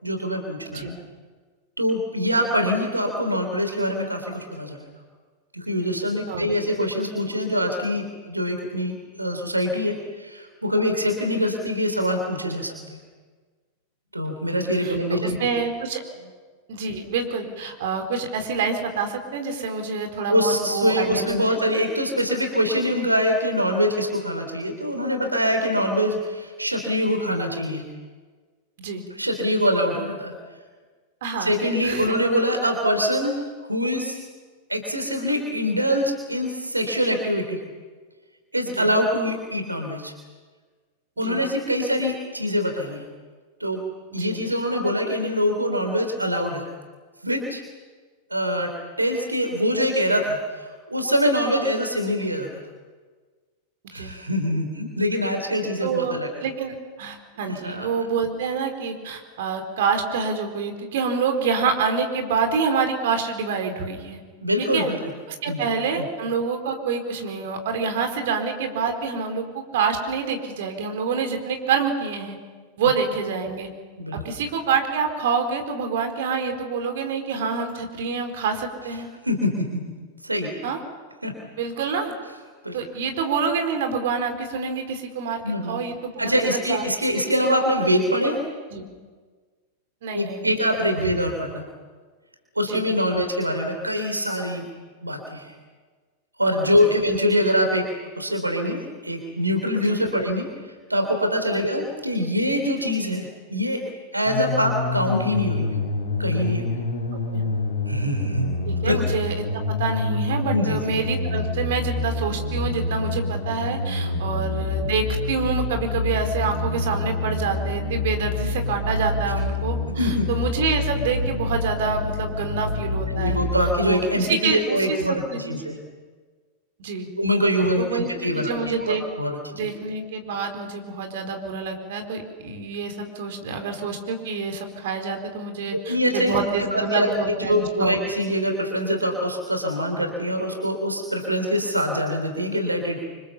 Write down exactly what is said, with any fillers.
जो जो मैं बिल्कुल सीखा। तो ये आप पढ़ेंगे तो आपको नॉलेज के बारे में काफ़ी कुछ पता चलेगा। क्योंकि विल्सन ने कई ऐसे क्वेश्चन पूछे जो आज की जो अपनी सोसाइटी है वो कभी एक्सेप्ट नहीं कर सकती ये सवाल पूछे जा सकते हैं। तो मेरा तो ये उसमें कुछ जी, बिल्कुल अ, कुछ ऐसी लाइन्स बता सकते हैं जिससे मुझे थोड़ा बहुत वो उसमें आइडिया उसमें मिल बहुत जाए? एक तो स्पेसिफिक क्वेश्चन भी लगाया है कि नॉलेज किसको खाना चाहिए। तो उन्होंने बताया है कि नॉलेज क्षत्रिय को खाना चाहिए। जी। क्षत्रिय को अलाउ करता है। हाँ। सेकंडली उन्होंने बोला a person who is excessively indulged in sexual activity is allowed to eat non veg. उन्होंने ऐसी कई सारी चीज़ें बताई। तो ये चीज़ उन्होंने बोला कि इन लोगों को नॉन-वेज अलाउड है। व्हिच अ, टेस्ट ये वो जो ये कह रहा था, उस समय नॉन-वेज ऐसा नहीं कह रहा था। जी। लेकिन आज के चीज़ें तो बहुत अलग है। लेकिन हाँ जी, वो हाँ। बोलते हैं ना कि अ, कास्ट है जो कोई क्योंकि हम लोग यहाँ आने के बाद ही हमारी कास्ट डिवाइड हुई है, ठीक बिल्कुल, है? उसके बिल्कुल। पहले हम लोगों का कोई कुछ नहीं हुआ और यहाँ से जाने के बाद भी हम हम लोग को कास्ट नहीं देखी जाएगी, हम लोगों ने जितने कर्म किए हैं, वो देखे जाएँगे। अब किसी को काट के आप खाओगे तो भगवान के यहाँ ये तो बोलोगे नहीं कि हाँ, हम क्षत्रिय हैं, हम खा सकते हैं। सही है। हाँ, बिल्कुल ना? तो बिल्कुल। ये तो बोलोगे नहीं ना भगवान आपकी सुनेंगे किसी को मार के खाओ ये तो अच्छा, बहुत अच्छा गलत इसके बात है। इसके इसके अलावा आप वेद पढ़े? जी। नहीं, नहीं। एक आप ऋग्वेद वाला पढ़ना। उसमें नॉलेज के बारे में कई सारी बातें हैं। और जो एमसीक्यू वगैरह आप एक उससे पढ़ेंगे, एक न्यूटन से पढ़ेंगे, तो आपको पता चलेगा कि ये जो चीज़ है, ये एज़ आप काउंट ही नहीं होगी, कहीं नहीं ओके। ठीक है, मुझे इतना पता नहीं है बट होगी। मेरी तरफ से मैं जितना सोचती हूँ, जितना मुझे पता है और देखती हूँ मैं कभी-कभी ऐसे आँखों के सामने पड़ जाते हैं, इतनी बेदर्दी से काटा जाता है उनको, तो मुझे ये सब देख के बहुत ज़्यादा मतलब गंदा फ़ील होता है। बिल्कुल, तो आपको एक उसी के इसीलिए उसी से थोड़ी चीज़ें जी, उम्र को ये तो होगा कि वही सब जिंदगी चीज़ें मुझे बताएँगे देख आपको बहुत चीज़ें। देखने के बाद मुझे बहुत ज़्यादा बुरा लगता है, तो ये सब सोच अगर सोचती हूँ कि ये सब खाए जाते तो मुझे ये फिर जैसे बहुत तेज़ मतलब बताया बहुत कि वो गुस्सा हमें होता। किसी की अगर प्रेफ़रेंस है तो आप उसका सम्मान करती हैं और उसको उस प्रेफ़रेंस के साथ जाने देती हैं कि लेट इट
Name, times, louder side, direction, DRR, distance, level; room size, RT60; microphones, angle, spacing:
voice 1, 0.0-0.9 1.8-4.8 5.5-12.7 14.1-15.4 20.3-27.8 29.2-30.3 31.4-33.3 33.7-34.2 34.7-37.6 38.5-40.1 41.2-43.0 43.6-43.8 44.1-46.6 47.2-47.6 48.3-48.7 49.0-52.5 53.9-56.3 57.4-57.9 64.4-65.0 65.5-65.7 66.0-66.1 74.0-74.2 79.2-79.8 80.2-80.6 81.2-81.3 82.6-82.8 85.4-85.8 86.2-88.4 90.1-91.6 92.5-94.7 95.0-95.5 96.4-97.8 98.2-100.5 100.9-103.8 104.1-105.8 106.2-106.7 107.9-108.5 108.8-109.0 110.5-110.8 120.0-120.3 123.1-125.8 127.2-129.7 135.7-136.3 136.7-137.1 137.5-143.0, equal, 85° right, 4 dB, 3.4 m, -24 dB
voice 2, 15.2-16.0 16.7-21.6 28.8-29.0 31.2-32.2 38.7-38.9 41.2-41.4 44.1-44.4 53.9-54.1 55.8-64.2 64.6-64.9 65.3-72.4 72.8-73.7 74.1-79.1 80.6-80.8 81.6-82.1 82.7-86.9 88.7-88.8 90.0-90.6 92.7-92.8 96.8-96.9 99.8-100.0 101.5-101.6 107.3-107.4 108.6-123.4 123.8-125.6 126.8-127.1 127.6-128.1 128.3-129.0 129.5-138.0, right 5 dB, 55° right, 5 dB, 4.2 m, -27 dB
sound 1, 104.3-123.7, left 2 dB, 65° left, 4.9 m, -27 dB
28.5 x 26.0 x 7.2 m, 1.4 s
figure-of-eight pair, 90°, 0 cm